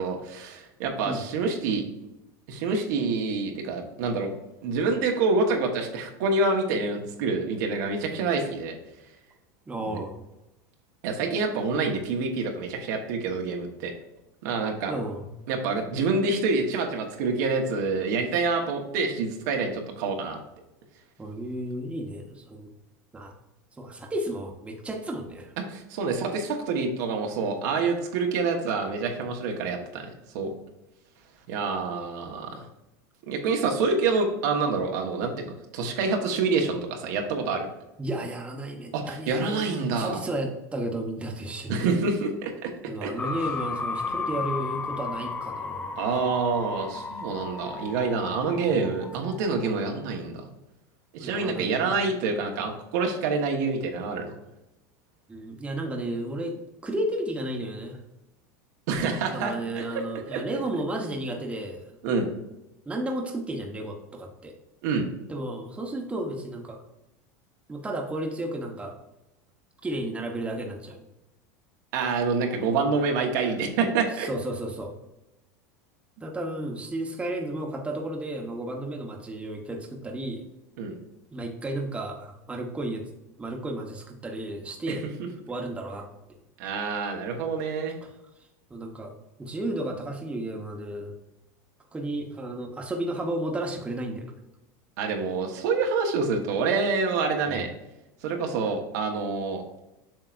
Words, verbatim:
やっぱうん。シムシティ、シムシティってか、なんだろう、自分でこうごちゃごちゃして箱庭みたいなの作るみたいなのがめちゃくちゃ大好きで、あで、いあ。や、最近やっぱオンラインで ピーブイピー とかめちゃくちゃやってるけど、ゲームって。まあなんか、うん。やっぱ自分で一人でちまちま作る系のやつやりたいなと思って、シーズスカイラインちょっと買おうかなって。あ、いいいいね。そう。あ、そうか、サティスもめっちゃやってたもんね。そうね、サティスファクトリーとかもそう、ああいう作る系のやつはめちゃくちゃ面白いからやってたね。そう。いやー、逆にさ、そういう系の、あ、なんだろう、あの、なんていうの、都市開発シミュレーションとかさ、やったことある？いや、やらない。めったあ、にやらない。やらないんサティスだ。はやったけど、みんなと一緒に。あの、あのゲームはその一人でやることはないかな。ああ、そうなんだ。意外だな。あのゲーム、あの手のゲームはやんないんだ。えちなみになんかいや、やらないというか、なんか心惹かれない理由みたいなのあるの？うん、いや、なんかね、俺、クリエイティビティがないのよね。だからね、あの、いや、レゴもマジで苦手で、うん。何でも作ってんじゃん、レゴとかって。うん。でも、そうすると別になんか、もうただ効率よくなんか、綺麗に並べるだけになっちゃう。あー、あの、なんかごばんの目毎回見て。そうそうそうそう。だから多分、シティスカイレンズも買ったところで、まあ、ごばんの目の街を一回作ったり、うん。まあ一回なんか、丸っこいやつ、丸っこい街作ったりして終わるんだろうなって。あー、なるほどね。なんか、自由度が高すぎるゲームはね、ここに、あの、遊びの幅をもたらしてくれないんだよ。あ、でも、そういう話をすると、俺はあれだね。それこそ、あの、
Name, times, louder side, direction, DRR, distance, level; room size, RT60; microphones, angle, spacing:
voice 1, 0.0-1.8 2.5-4.3 4.6-8.7 9.8-10.0 11.0-13.9 14.4-14.9 15.5-20.4 25.7-30.1 30.3-30.5 31.5-32.6 33.3-37.7 38.9-40.2 41.7-42.7 43.0-43.1 46.0-50.4 51.1-54.3 58.9-60.0 60.3-60.4 62.0-62.3 64.8-65.1 71.9-74.3 80.8-81.0 84.9-85.0 86.6-88.0 95.0-97.7 98.2-99.6, right 4 dB, 75° right, 2 dB, 1.3 m, -27 dB
voice 2, 9.7-10.2 14.9-15.3 21.2-22.7 23.1-23.3 23.8-25.5 32.5-32.7 38.0-41.7 42.9-46.1 48.4-48.9 51.2-52.0 55.3-56.6 56.8-58.0 59.3-61.8 62.9-64.5 65.3-66.8 67.7-68.9 69.8-71.0 74.2-74.9 76.2-80.5 81.3-83.0 83.4-85.0 85.5-86.1 88.0-88.1 88.7-89.1 89.4-91.1 91.9-94.3 97.5-97.6, right 1 dB, 10° right, 2 dB, 1.0 m, -33 dB
sound 1, 43.2-49.7, left 4 dB, 15° left, 0.4 m, -34 dB
7.6 x 5.7 x 2.5 m, 0.95 s
supercardioid pair, 125°, 9 cm